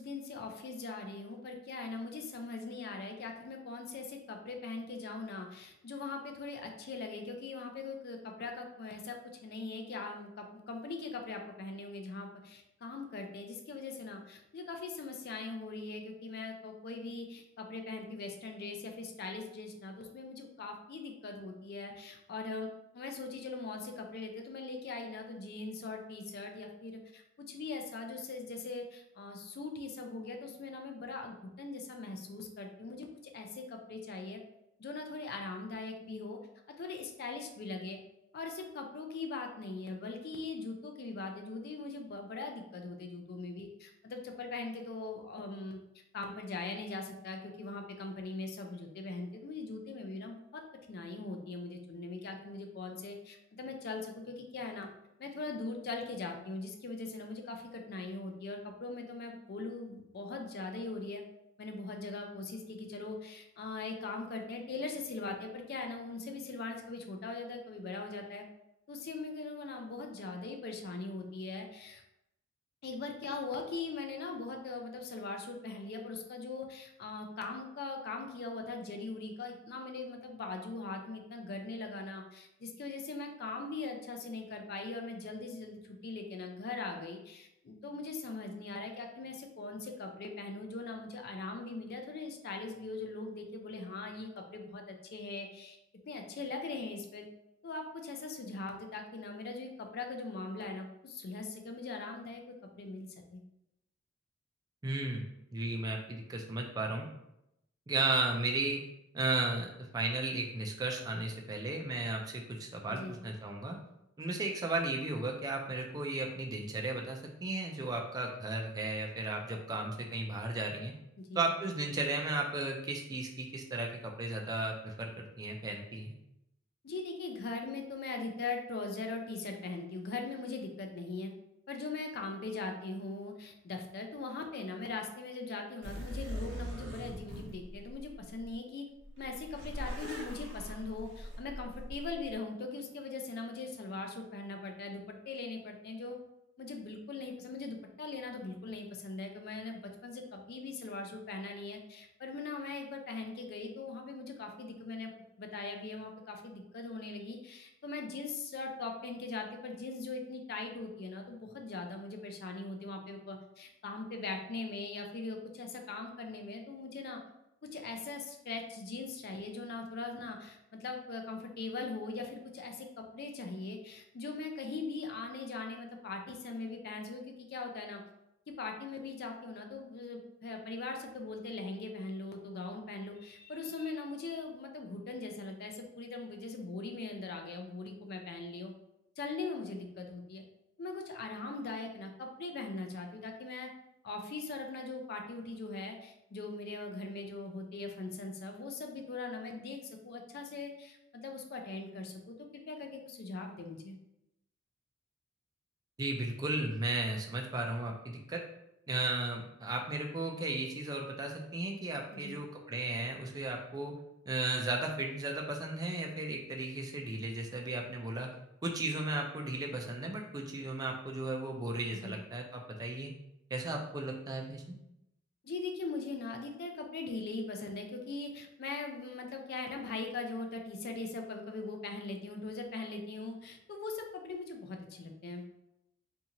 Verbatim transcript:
दिन से ऑफिस जा रही हूँ, पर क्या है ना, मुझे समझ नहीं आ रहा है कि आखिर मैं कौन से ऐसे कपड़े पहन के जाऊँ ना, जो वहाँ पे थोड़े अच्छे लगे, क्योंकि वहाँ पे कोई क कपड़ा का ऐसा कुछ नहीं है कि आप कप कंपनी के कपड़े आपको पहनने होंगे जहाँ आप काम करते हैं, जिसकी वज़ह से ना मुझे काफ़ी समस्याएँ हो रही है, क्योंकि मैं को कोई भी कपड़े पहनती हूँ, वेस्टर्न ड्रेस या फिर स्टाइलिश ड्रेस ना, तो उसमें मुझे काफ़ी दिक्कत होती है। और अ, मैं सोची चलो मॉल से कपड़े लेते हैं, तो मैं लेके आई ना, तो जीन्स और टी-शर्ट या फिर कुछ भी ऐसा जो से जैसे अ, सूट ये सब हो गया, तो उसमें ना मैं बड़ा घुटन जैसा महसूस करती हूँ। मुझे कुछ ऐसे कपड़े चाहिए जो ना थोड़े आरामदायक भी हो और थोड़े स्टाइलिश भी लगे। और सिर्फ कपड़ों की बात नहीं है, बल्कि ये जूतों की भी बात है। जूते भी मुझे ब बड़ा दिक्कत होती है जूतों में भी। मतलब चप्पल पहन के तो अम, काम पर जाया नहीं जा सकता, क्योंकि वहाँ पे कंपनी में सब जूते पहनते हैं। तो मुझे जूते में भी ना बहुत कठिनाई होती है मुझे चुनने में कि आखिर मुझे कौन से मतलब मैं चल सकूँ, क्योंकि क्या है ना, मैं थोड़ा दूर चल के जाती हूँ, जिसकी वज़ह से ना मुझे काफ़ी कठिनाई होती है। और कपड़ों में तो मैं बोलूँ बहुत ज़्यादा ही हो रही है। मैंने बहुत जगह कोशिश की कि चलो अ, एक काम करते हैं, टेलर से सिलवाते हैं, पर क्या है ना, उनसे भी सिलवाने से कभी छोटा हो जाता है, कभी बड़ा हो जाता है। तो उससे मेरे को ना बहुत ज़्यादा ही परेशानी होती है। एक बार क्या हुआ कि मैंने ना बहुत अ, मतलब सलवार सूट पहन लिया, पर उसका जो अ, काम का काम किया हुआ था जरी-उरी का, इतना मेरे मतलब बाजू हाथ में इतना गड़ने लगा ना, जिसकी वज़ह से मैं काम भी अच्छा से नहीं कर पाई और मैं जल्दी से जल्दी छुट्टी लेके ना घर आ गई। तो मुझे समझ नहीं आ रहा है कि आखिर मैं ऐसे कौन से कपड़े पहनूँ जो ना मुझे आराम भी मिले और थोड़े स्टाइलिश भी हो, जो लोग देख के बोले हाँ, ये कपड़े बहुत अच्छे हैं, इतने अच्छे लग रहे हैं इस पे। तो आप कुछ ऐसा सुझाव दें ताकि ना मेरा जो ये कपड़ा का जो मामला है ना, कुछ सुलझ सके, मुझे आरामदायक कोई कपड़े मिल सकें। हुँ, जी, मैं आपकी दिक्कत समझ पा रहा हूँ। क्या मेरी अ, फाइनल एक निष्कर्ष आने से पहले मैं आपसे कुछ सवाल जी। पूछना चाहूँगा। उनमें से एक सवाल ये भी होगा, क्या आप मेरे को ये अपनी दिनचर्या बता सकती हैं, जो आपका घर है या फिर आप जब काम से कहीं बाहर जा रही हैं, तो जी। आपकी उस दिनचर्या में आप अ, किस चीज़ की, किस तरह के कपड़े ज़्यादा प्रेफ़र करती हैं, पहनती हैं? जी देखिए, घर में तो मैं अधिकतर ट्राउज़र और टी-शर्ट पहनती हूँ, घर में मुझे दिक्कत नहीं है। पर जो मैं काम पे जाती हूँ, दफ़्तर, तो वहाँ पे ना मैं रास्ते में जब जाती हूँ ना, तो मुझे लोग ना मुझे बड़े अजीब-अजीब देखते हैं। तो मुझे पसंद नहीं है कि मैं ऐसे कपड़े चाहती हूँ जो मुझे पसंद हो और मैं कंफ़र्टेबल भी रहूँ, क्योंकि उसकी वज़ह से ना मुझे सलवार सूट पहनना पड़ता है, दुपट्टे लेने पड़ते हैं जो मुझे बिल्कुल नहीं पसंद। मुझे दुपट्टा लेना तो बिल्कुल नहीं पसंद है, कि मैंने बचपन से कभी भी सलवार सूट पहना नहीं है। पर मैं ना मैं एक बार पहन के गई, तो वहाँ पे मुझे काफ़ी दिक्कत, मैंने आपको बताया भी है, वहाँ पे काफ़ी दिक्कत होने लगी। तो मैं जीन्स और टॉप पहन के जाती हूँ, पर जीन्स जो इतनी टाइट होती है ना, तो बहुत ज़्यादा मुझे परेशानी होती है वहाँ पे क काम पे बैठने में या फिर कुछ ऐसा काम करने में। तो मुझे ना कुछ ऐसा स्ट्रेच जीन्स चाहिए जो ना थोड़ा ना मतलब कंफर्टेबल हो, या फिर कुछ ऐसे कपड़े चाहिए जो मैं कहीं भी आने-जाने मतलब पार्टी समय भी पहन सकूँ। क्योंकि क्या होता है ना कि पार्टी में भी जाती हूँ ना, तो अ, फ परिवार सब तो बोलते हैं लहंगे पहन लो, तो गाउन पहन लो। पर उस समय ना मुझे मतलब घुटन जैसा लगता है, ऐसे पूरी तरह जैसे बोरी में अंदर आ गया हो, बोरी को मैं पहन ली हूँ। चलने में मुझे दिक्कत होती है। तो मैं कुछ आरामदायक ना कपड़े पहनना चाहती हूँ, ताकि मैं ऑफ़िस और अपना जो पार्टी-वार्टी जो है, जो मेरे अ, घर में जो होती है फंक्शन सब, वो सब भी थोड़ा ना मैं देख सकूँ, अच्छा से मतलब उसको अटेंड कर सकूँ। तो कृपया करके कुछ सुझाव दें मुझे। जी, बिल्कुल, मैं समझ पा रहा हूँ आपकी दिक्कत। अ, आप मेरे को क्या ये चीज़ और बता सकती हैं कि आपके जी। जो कपड़े हैं, उसे आपको अ, ज़्यादा फिट ज़्यादा पसंद हैं या फिर एक तरीके से ढीले? जैसे अभी आपने बोला, कुछ चीज़ों में आपको ढीले पसंद हैं, बट कुछ चीज़ों में आपको जो है वो बोरे जैसा जी। लगता है। तो आप बताइए, कैसा आपको लगता है फिर? जी देखिए, मुझे ना अधिकतर कपड़े ढीले ही पसंद है, क्योंकि मैं मतलब क्या है ना, भाई का जो होता है टी-शर्ट ये सब कभी-कभी वो पहन लेती हूँ, ट्राउज़र पहन लेती हूँ, तो वो सब कपड़े मुझे बहुत अच्छे लगते हैं।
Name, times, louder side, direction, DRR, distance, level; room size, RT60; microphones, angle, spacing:
voice 1, 0.0-22.7 22.9-34.4 34.8-36.4 36.7-38.0 38.3-45.8 46.1-54.9 55.2-61.2 61.6-68.5 68.9-72.0 72.8-95.8 96.1-97.3 97.6-103.4 112.9-113.2 121.2-121.4 126.8-131.3 131.7-138.9 139.2-146.2 146.6-155.1 155.4-167.2 167.6-178.0 178.5-188.7 189.2-190.4 190.8-193.7 194.0-204.0 212.1-212.4 221.9-222.2 225.4-235.4, left 3 dB, 50° left, 4 dB, 0.4 m, -41 dB
voice 2, 104.8-105.2 105.5-107.1 107.9-108.8 109.1-113.8 114.2-120.9 121.3-123.9 124.2-126.2 206.0-208.4 208.9-213.9 214.3-218.3 218.6-223.1 223.5-224.7, right 2 dB, 20° right, 1 dB, 0.4 m, -35 dB
sound 1, 135.8-138.6 139.0-142.3, equal, 65° right, 0.8 m, -42 dB
2.6 x 2.4 x 2.8 m, 0.84 s
head